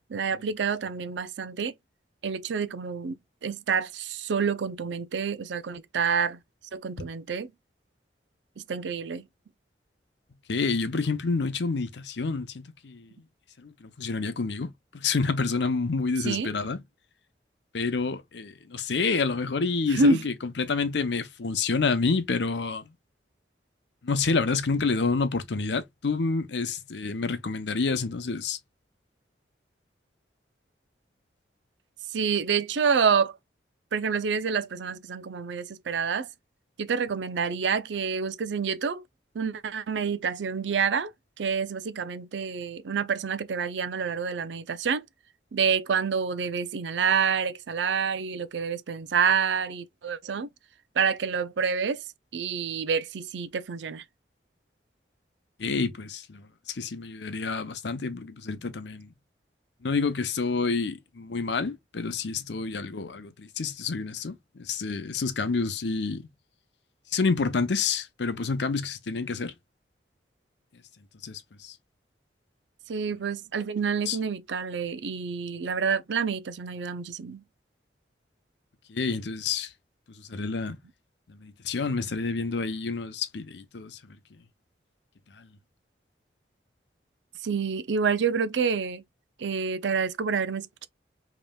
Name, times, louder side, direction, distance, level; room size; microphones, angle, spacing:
voice 1, 0.1-1.7 2.2-3.2 3.4-6.4 6.7-7.5 8.6-9.2 16.2-16.5 19.9-20.2 32.1-33.4 33.9-36.3 36.8-39.0 39.3-41.1 41.4-45.0 45.5-50.5 51.0-52.0 52.3-54.0 72.9-77.4 87.4-89.0 89.4-90.9, right 5 dB, 85° right, 0.5 m, -28 dB
voice 2, 10.5-13.1 13.6-16.8 17.7-22.8 24.0-28.6 55.6-59.1 59.8-66.3 67.1-69.5 71.2-71.7 74.1-74.2 78.9-79.7 80.1-80.8 81.3-84.4 85.3-85.5, left 4 dB, 75° left, 0.7 m, -29 dB
5.2 x 3.0 x 2.2 m
head